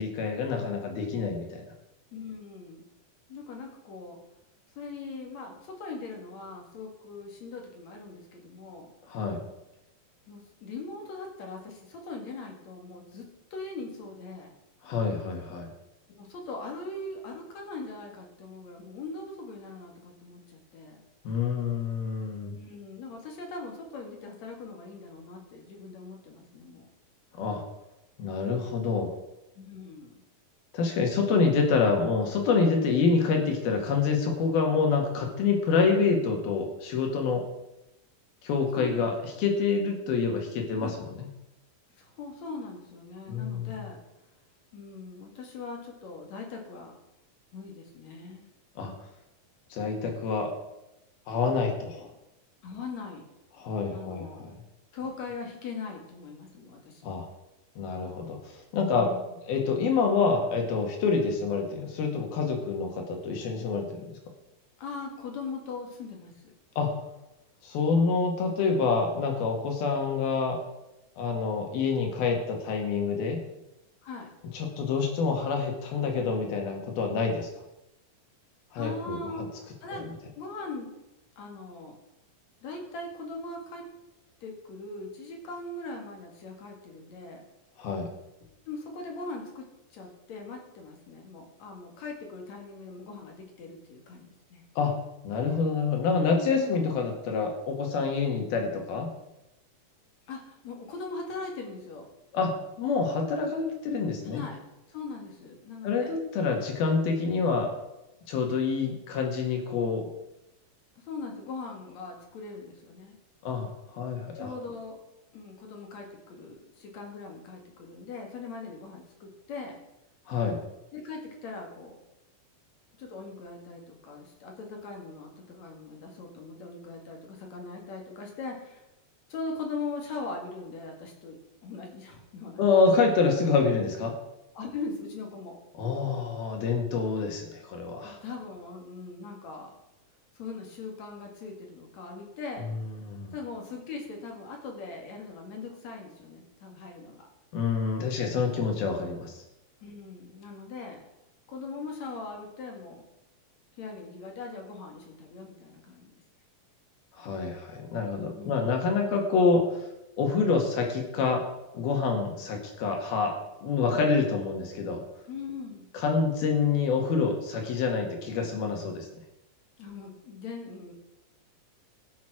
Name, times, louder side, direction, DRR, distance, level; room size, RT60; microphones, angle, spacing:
voice 1, 0.0-1.6 9.1-9.4 14.8-15.7 21.3-22.5 27.4-27.6 28.2-29.1 30.7-37.4 38.4-40.9 41.2-41.3 43.3-43.7 48.8-48.9 49.7-50.5 51.3-52.1 53.6-54.5 57.0-57.3 57.8-58.4 58.7-59.1 59.5-64.2 66.8-66.9 67.6-70.6 71.2-73.4 74.5-77.5 78.7-79.5 87.8-88.1 94.8-95.0 95.2-99.1 102.3-104.4 105.8-107.7 108.3-110.1 113.4-113.7 113.9-114.5 120.3-120.6 132.6-134.2 135.8-138.2 143.1-143.3 147.5-149.4 157.2-159.6 160.2-161.4 161.7-163.4 163.6-165.0 165.9-169.1, left 5 dB, 90° left, 2 dB, 3.8 m, -27 dB
voice 2, 2.1-2.9 3.3-4.2 4.8-8.9 10.3-14.5 16.2-21.0 22.5-26.8 29.5-30.1 38.7-39.4 40.8-41.1 42.0-44.0 44.7-47.0 47.5-48.5 52.6-53.3 53.9-54.4 54.9-57.1 58.9-59.4 64.8-66.5 74.0-74.3 78.8-79.5 79.8-80.9 81.4-82.0 82.6-83.9 84.4-87.4 88.6-94.6 96.5-96.8 100.3-102.1 104.3-104.6 104.9-106.1 111.0-113.2 114.3-115.0 115.3-119.7 120.9-122.0 123.0-128.8 129.3-133.1 134.5-135.6 138.0-139.7 140.3-142.7 143.3-147.3 149.8-151.0 151.5-153.0 153.8-156.1 158.3-158.7 165.3-165.9 169.8-170.9, left 3 dB, 55° left, 1 dB, 3.1 m, -40 dB
15.5 x 6.4 x 6.1 m, 0.91 s
omnidirectional pair, 4.2 m